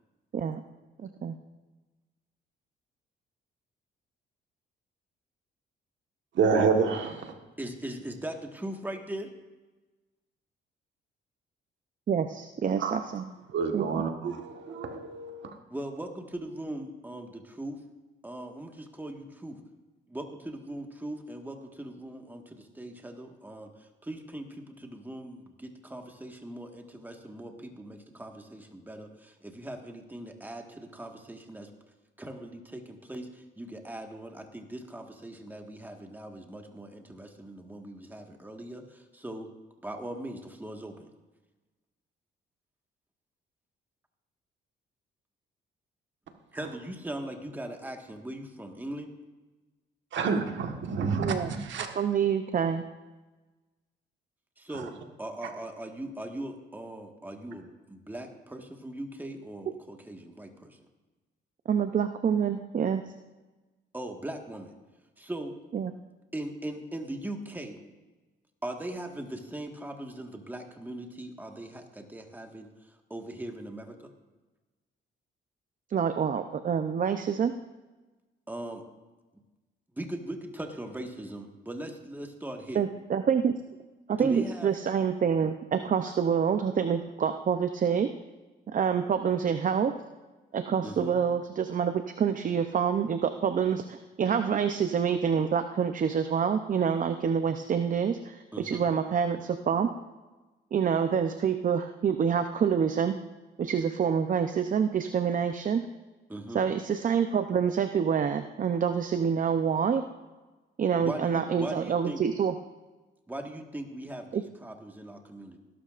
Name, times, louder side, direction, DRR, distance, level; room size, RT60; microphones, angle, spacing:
voice 1, 1.0-1.4 12.1-13.3 13.7-13.9 51.2-51.5 51.9-52.8 61.7-63.0 65.7-65.9 75.9-77.5 82.7-83.5 84.1-88.1 88.7-89.9 90.5-99.9 100.7-103.2 103.6-105.8 106.5-110.0 110.8-112.5 114.3-114.4, right 7 dB, 40° right, 8 dB, 0.6 m, -27 dB
voice 2, 6.3-7.3 12.8-12.9 13.5-15.6 50.1-51.9 55.4-55.5, right 5 dB, 70° right, 4 dB, 1.5 m, -28 dB
voice 3, 7.6-9.3 15.7-17.8 18.2-19.6 20.1-31.7 32.2-39.5 39.8-41.1 46.5-49.1 54.6-54.9 55.2-60.8 63.9-64.7 65.2-65.6 66.3-67.8 68.6-74.1 78.5-78.8 79.9-82.8 84.2-84.7 90.8-91.2 98.5-98.9 106.3-106.6 111.0-112.2 113.3-115.6, right 1 dB, 10° right, 3 dB, 1.6 m, -40 dB
18.5 x 12.0 x 2.5 m, 1.2 s
cardioid pair, 90°, 20 cm